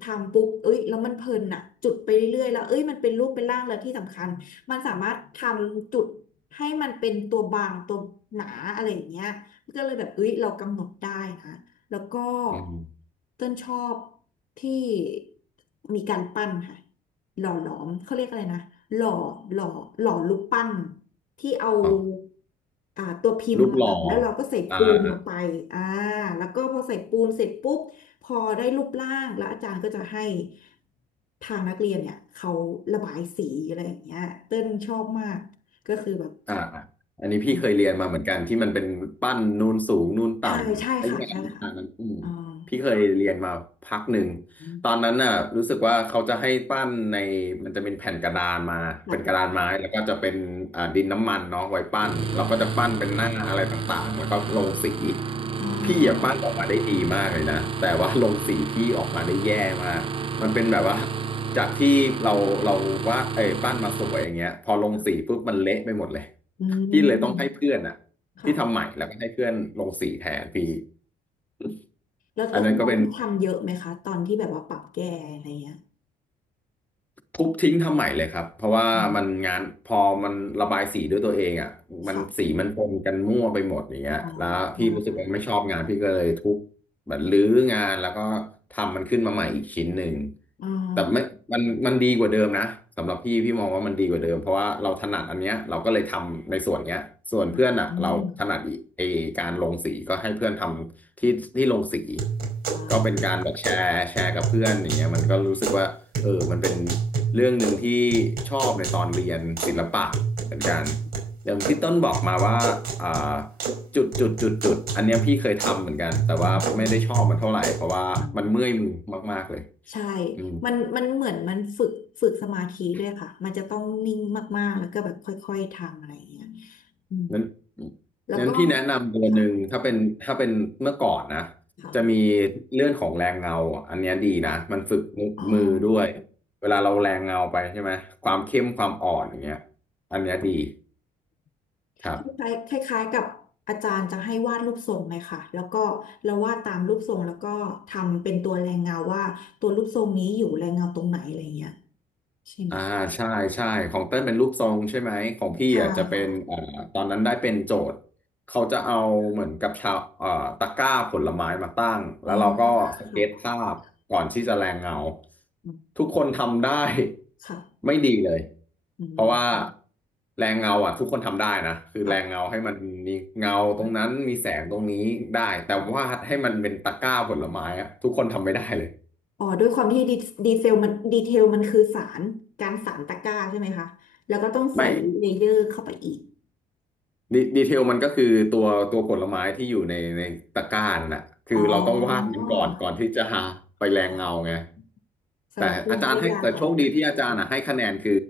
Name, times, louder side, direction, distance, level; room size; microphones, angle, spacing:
voice 1, 0.0-6.2 6.5-11.6 11.9-12.7 13.4-14.1 14.6-15.2 15.9-16.8 17.4-20.9 21.4-22.3 23.0-30.7 31.4-35.5 35.9-36.3 37.5-37.6 40.4-41.6 42.2-42.7 44.6-44.8 49.1-49.2 52.6-52.7 55.6-56.3 60.4-60.6 66.6-67.5 68.4-68.6 72.4-75.8 78.9-79.1 82.0-82.3 84.2-85.3 90.6-91.1 97.5-97.6 97.9-98.3 102.7-103.1 116.4-116.5 116.8-117.0 118.2-118.4 119.9-126.8 127.1-127.3 128.3-128.7 131.8-132.1 134.4-134.6 135.4-136.1 142.0-151.8 152.5-152.9 155.7-156.3 162.3-163.2 165.6-165.8 167.4-167.6 169.0-169.4 172.1-172.2 175.8-175.9 179.4-186.3 191.5-192.8 195.6-196.7 197.3-197.4, left 9 dB, 50° left, 1.1 m, -27 dB
voice 2, 12.5-12.8 21.8-21.9 23.5-24.2 24.7-25.1 36.5-36.8 37.2-42.3 42.7-55.2 55.8-60.1 60.4-61.1 61.5-66.3 66.9-68.0 68.5-70.9 71.6-71.8 72.5-73.1 77.4-86.6 87.1-90.4 91.0-100.9 101.2-102.2 102.9-107.0 107.3-110.2 110.5-111.0 111.4-113.5 113.9-119.7 120.3-120.6 127.3-127.9 128.3-131.5 131.9-136.2 136.6-139.6 140.1-140.7 142.0-142.2 152.7-158.0 158.5-163.8 164.1-165.2 166.0-167.2 167.8-168.5 169.2-169.7 170.4-178.9 184.7-185.1 187.3-194.7 195.6-198.2, left 1 dB, 10° left, 1.2 m, -24 dB
sound 1, 52.0-64.3, right 5 dB, 30° right, 0.8 m, -30 dB
sound 2, 102.2-103.9 104.2-105.9 106.1-107.8 108.1-109.8 110.1-111.8 112.1-113.8 114.1-115.8 116.1-118.2, right 5 dB, 60° right, 5.3 m, -26 dB
11.5 x 9.0 x 7.1 m
cardioid pair, 110°, 17 cm